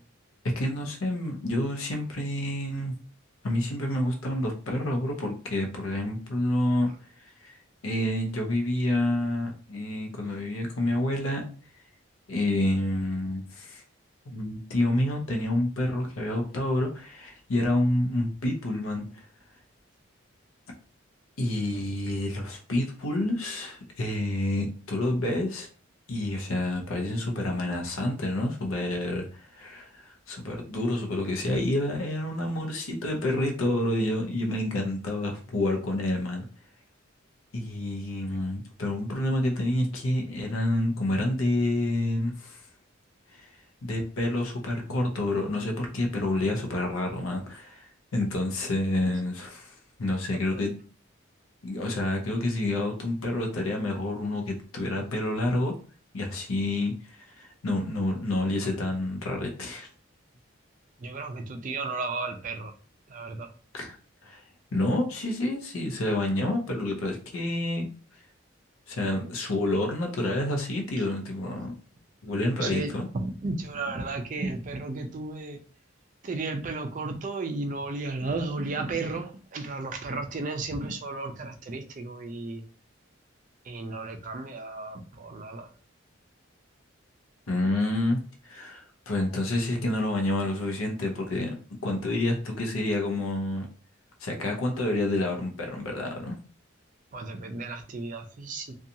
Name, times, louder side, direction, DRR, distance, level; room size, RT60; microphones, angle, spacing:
voice 1, 0.6-2.9 3.4-6.9 7.4-11.4 12.3-13.8 14.3-19.3 21.4-25.7 26.1-36.4 37.5-42.6 43.3-43.5 43.8-50.7 51.6-55.7 56.1-59.9 63.7-63.9 64.2-64.4 64.7-67.9 68.9-71.7 72.2-73.1 87.5-88.2 88.4-93.7 94.2-96.4, left 1 dB, 85° left, 2 dB, 0.6 m, -28 dB
voice 2, 50.3-50.6 61.0-62.7 63.1-63.5 72.6-75.6 76.2-82.6 83.6-85.7 97.1-98.7, right 3 dB, 40° right, 5 dB, 0.4 m, -34 dB
2.7 x 2.3 x 2.6 m, 0.39 s
head